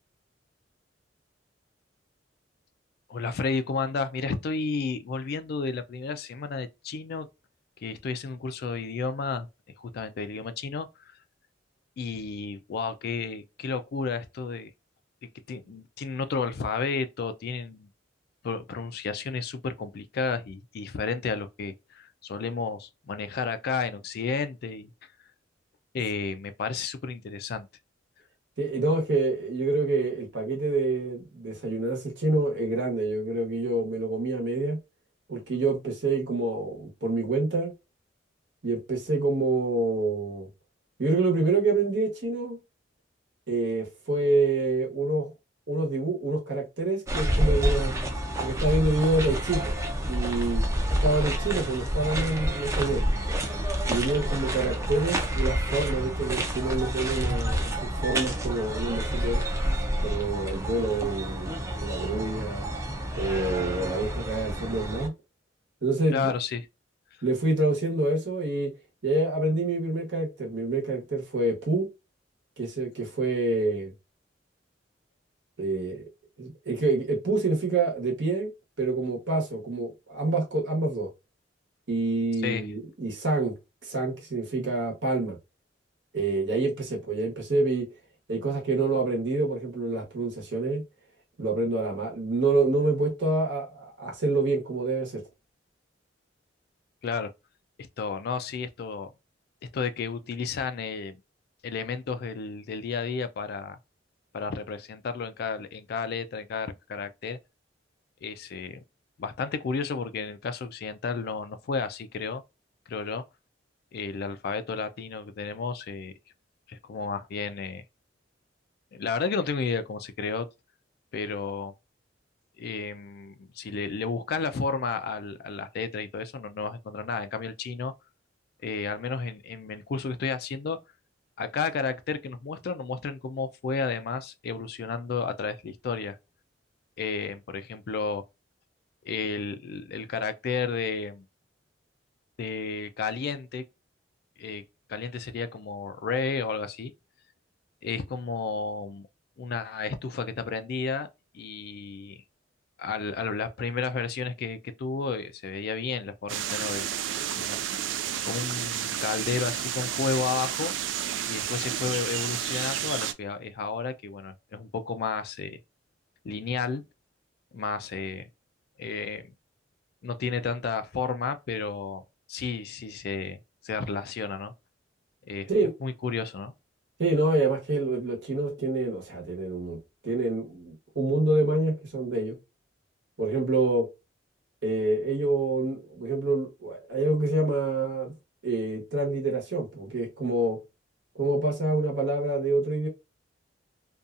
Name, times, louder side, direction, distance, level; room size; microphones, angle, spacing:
voice 1, 3.1-7.3 7.8-9.5 9.8-11.2 12.0-14.7 15.5-17.9 18.4-24.9 25.9-27.7 66.1-66.7 82.4-82.7 97.0-97.3 97.8-99.1 99.6-101.2 101.6-103.8 104.3-107.4 108.2-108.8 109.2-112.4 112.9-113.2 113.9-116.1 116.7-117.8 118.9-120.5 121.1-121.7 122.6-127.9 128.6-130.8 131.4-136.2 137.0-138.2 139.0-141.2 142.4-143.6 144.4-144.6 144.9-146.9 147.8-149.1 149.4-151.1 151.3-152.2 152.8-156.9 157.1-157.8 158.2-161.0 161.3-165.6 166.2-166.8 167.5-168.3 168.8-169.3 170.0-172.0 172.3-174.5 175.3-175.5 175.8-176.5, left 5 dB, 60° left, 0.3 m, -32 dB
voice 2, 28.6-34.8 35.3-37.7 38.6-40.5 41.0-42.6 43.5-45.3 45.7-47.9 48.4-49.8 50.1-50.6 51.0-53.0 53.9-59.4 60.0-61.5 61.8-62.7 63.1-65.1 65.8-66.3 67.2-68.7 69.0-71.9 72.6-73.9 75.6-76.0 76.4-78.5 78.8-81.1 81.9-83.5 83.8-85.4 86.1-87.9 88.3-90.8 91.4-95.2 175.5-175.7 177.0-182.4 183.2-183.9 184.6-188.1 188.4-190.6 191.1-192.9, right 2 dB, 70° right, 1.1 m, -27 dB
sound 1, 47.1-65.1, equal, 15° right, 0.5 m, -28 dB
sound 2, 156.3-163.1, right 10 dB, 90° right, 0.3 m, -31 dB
2.7 x 2.3 x 2.4 m
head